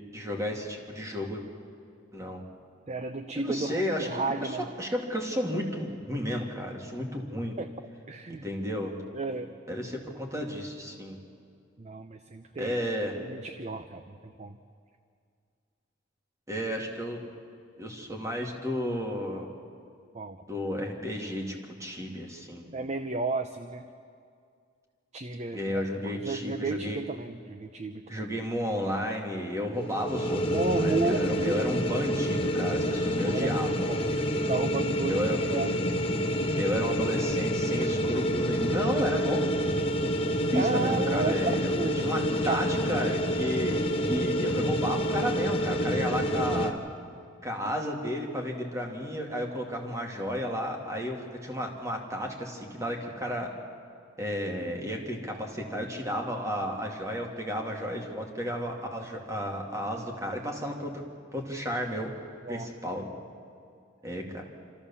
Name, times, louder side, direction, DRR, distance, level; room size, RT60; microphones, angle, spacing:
voice 1, 0.1-1.4 2.1-2.4 3.3-7.6 8.4-8.9 9.7-11.2 12.6-13.2 16.5-17.2 17.8-19.5 20.5-22.7 25.5-27.0 28.1-34.0 35.1-35.4 36.6-39.5 40.5-46.8 47.4-53.5 54.2-61.0 61.3-62.1 62.5-63.1 64.0-64.4, equal, 15° right, 1 dB, 2.3 m, -32 dB
voice 2, 2.9-4.7 7.6-7.7 8.1-8.4 9.1-9.5 11.8-12.7 13.2-14.6 20.1-20.4 22.7-23.9 25.1-28.3 30.5-31.7 33.2-35.8 40.3-42.2 42.4-42.8 62.5-62.7, right 3 dB, 35° right, 9 dB, 0.6 m, -33 dB
sound 1, 29.8-46.7, equal, 30° left, 1.3 m, -28 dB
27.0 x 14.5 x 7.1 m, 2.3 s
head